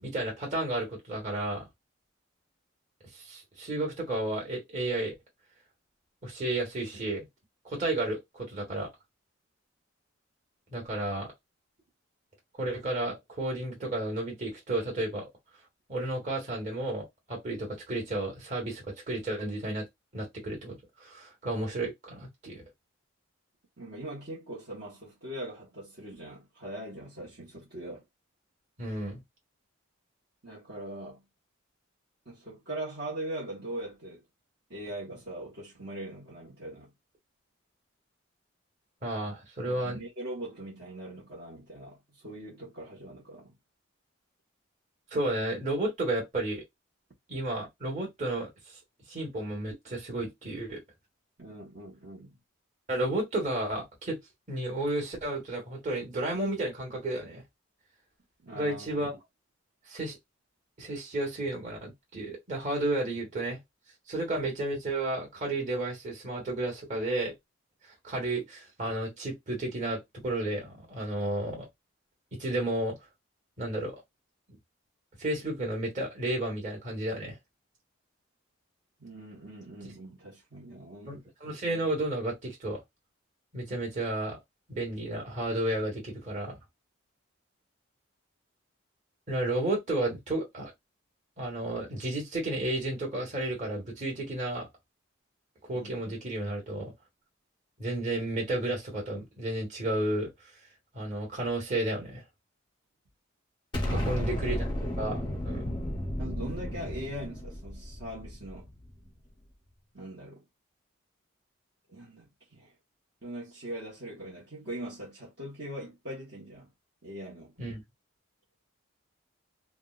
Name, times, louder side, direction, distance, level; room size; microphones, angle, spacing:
voice 1, 0.0-1.7 3.1-5.1 6.2-7.3 7.6-8.9 10.7-11.3 12.6-15.3 15.9-19.9 20.1-22.6 28.8-29.2 39.0-40.0 45.1-46.6 47.3-48.5 49.1-50.8 52.9-54.2 54.5-57.4 58.5-59.1 59.9-60.2 60.8-63.6 64.1-67.3 68.0-71.7 72.3-72.9 73.6-74.0 74.5-74.6 75.2-77.4 81.1-82.8 83.5-84.4 84.7-86.6 89.3-90.7 91.4-94.7 95.7-96.9 97.8-100.3 100.9-102.2 103.9-105.7 117.6-117.8, right 1 dB, 35° right, 1.4 m, -32 dB
voice 2, 23.8-28.0 30.4-31.2 32.2-34.2 34.7-36.9 39.7-43.5 51.4-52.4 58.4-59.2 79.0-81.2 95.7-96.0 103.8-104.3 106.2-108.7 109.9-110.4 111.9-112.7 113.2-116.7 117.0-117.5, right 1 dB, 55° right, 1.2 m, -41 dB
Explosion, 103.7-108.9, equal, 25° left, 0.6 m, -33 dB
3.4 x 2.2 x 2.4 m
head